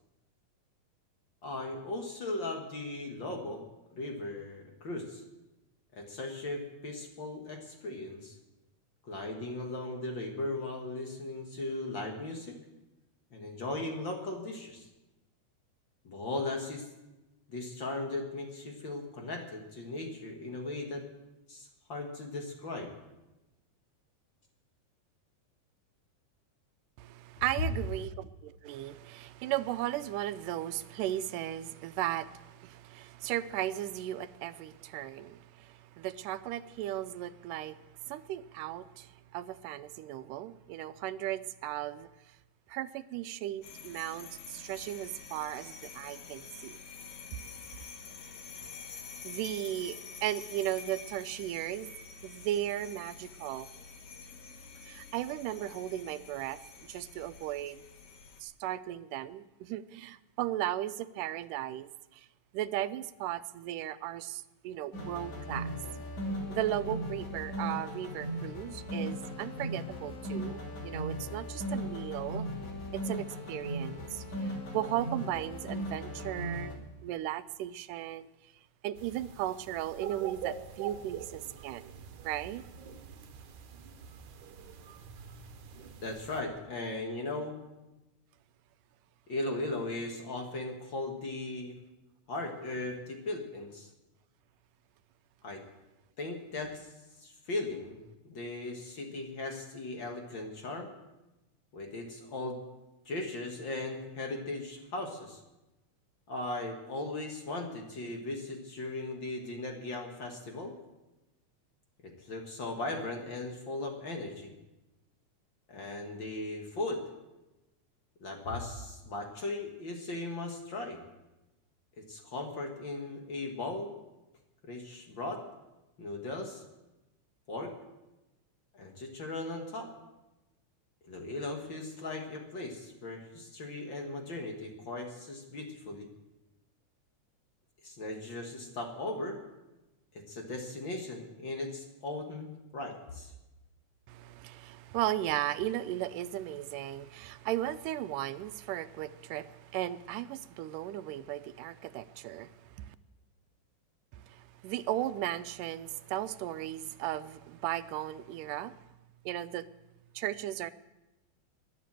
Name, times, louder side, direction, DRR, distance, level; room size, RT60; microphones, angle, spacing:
voice 1, 1.4-3.6 3.9-5.2 5.9-8.4 9.0-12.6 13.3-14.9 16.0-16.9 17.5-21.1 21.5-22.9 86.0-87.6 89.3-91.8 92.3-93.9 95.4-95.6 96.2-96.9 97.2-100.9 101.7-102.6 103.1-105.4 106.3-110.7 112.0-114.5 115.7-117.0 118.2-121.0 122.0-123.9 124.6-125.4 126.0-126.6 127.5-127.8 128.7-129.9 131.0-136.1 137.8-139.4 140.1-143.3, left 2 dB, 45° left, 2 dB, 1.9 m, -38 dB
voice 2, 27.0-42.1 42.7-46.8 49.2-51.9 52.2-53.7 54.8-56.6 56.9-57.8 58.4-62.3 62.5-65.7 66.5-72.5 72.9-78.3 78.8-81.9 82.2-82.6 144.1-153.0 154.1-158.8 159.3-159.7 160.2-160.7, right 13 dB, 90° right, 14 dB, 2.2 m, -36 dB
sound 1, 43.6-58.4, left 5 dB, 80° left, 2.9 m, -48 dB
sound 2, 64.9-76.8, equal, 65° left, 4.0 m, -37 dB
sound 3, 78.9-86.4, right 7 dB, 70° right, 2.6 m, -45 dB
22.0 x 7.5 x 7.5 m, 1.0 s
omnidirectional pair, 3.6 m